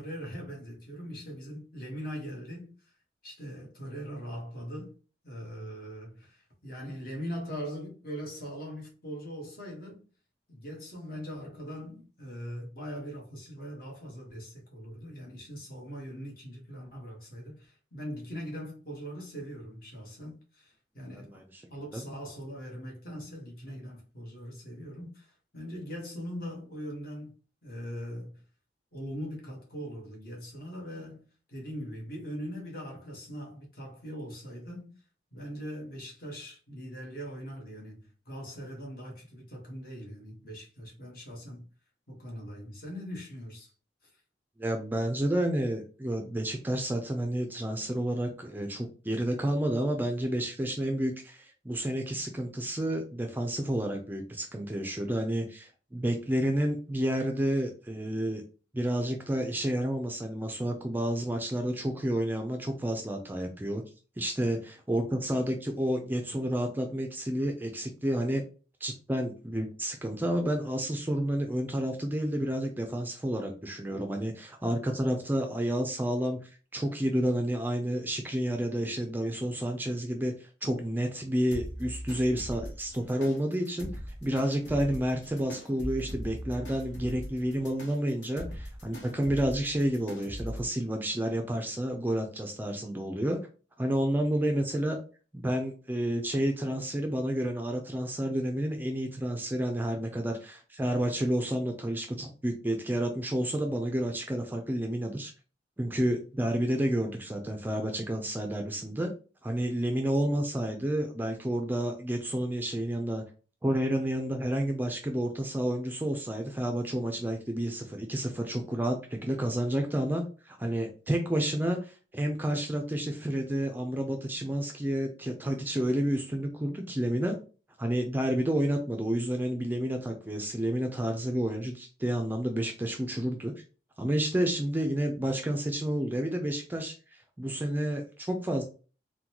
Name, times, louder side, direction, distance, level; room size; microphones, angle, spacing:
voice 1, 0.0-2.7 3.2-4.9 5.2-10.0 10.5-21.4 21.7-28.4 28.9-34.9 35.3-41.7 42.1-43.7 44.0-44.1, equal, 50° left, 1.3 m, -41 dB
voice 2, 44.6-58.4 58.7-63.8 64.2-68.4 68.8-84.0 84.2-93.4 93.8-95.0 95.3-105.3 105.8-109.1 109.4-113.2 113.6-127.4 127.8-133.5 134.0-138.6, right 1 dB, 10° right, 0.3 m, -30 dB
sound 1, 81.5-90.7, equal, 85° left, 1.0 m, -41 dB
3.8 x 2.2 x 2.9 m
head